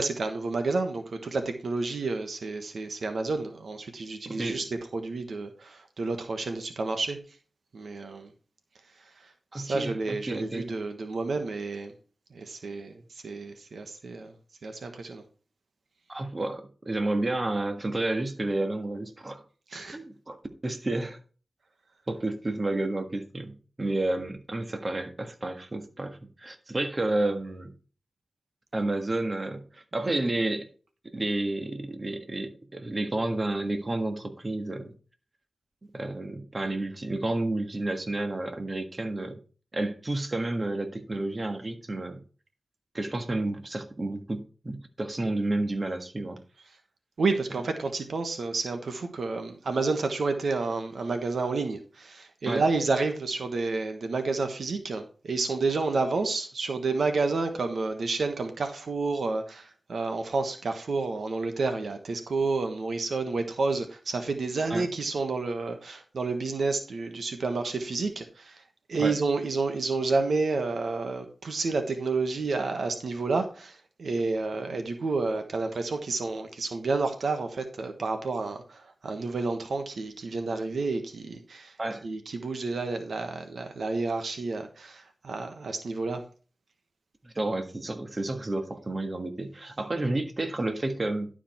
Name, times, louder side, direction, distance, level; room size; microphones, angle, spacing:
voice 1, 0.0-7.2 7.7-8.3 9.2-11.9 12.3-14.3 14.6-15.2 19.7-20.0 47.2-68.6 68.9-81.8 82.0-86.2, right 3 dB, 85° right, 1.3 m, -30 dB
voice 2, 4.2-4.6 9.5-10.7 16.1-19.4 19.9-20.4 20.6-21.2 22.1-27.7 28.7-30.7 31.1-34.9 35.9-39.4 39.7-42.2 42.9-46.4 52.5-52.6 64.7-64.9 69.0-69.1 81.8-82.1 87.2-91.3, right 2 dB, 40° right, 1.5 m, -31 dB
11.5 x 5.0 x 4.3 m
wide cardioid pair, 70°, 0 cm